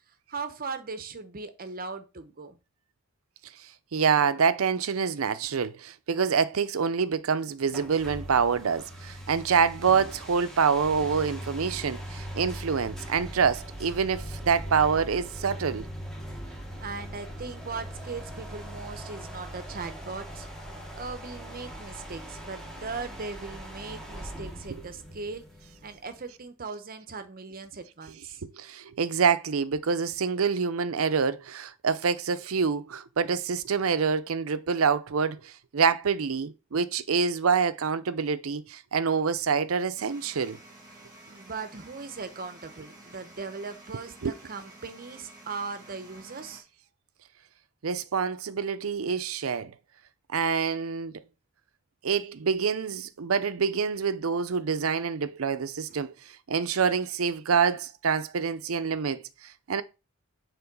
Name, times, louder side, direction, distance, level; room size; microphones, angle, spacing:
voice 1, 0.3-2.6 16.5-20.5 20.9-25.4 25.8-28.4 41.3-46.7 55.9-56.0, right 4 dB, 45° right, 0.8 m, -39 dB
voice 2, 3.9-15.9 24.7-24.8 28.4-40.6 44.2-44.3 47.8-49.7 50.3-51.2 52.0-56.1 56.5-59.8, right 6 dB, 70° right, 0.6 m, -26 dB
sound 1, 7.7-26.2, equal, ahead, 1.5 m, -40 dB
sound 2, 39.9-46.6, right 2 dB, 20° right, 2.4 m, -51 dB
7.0 x 3.8 x 5.2 m
head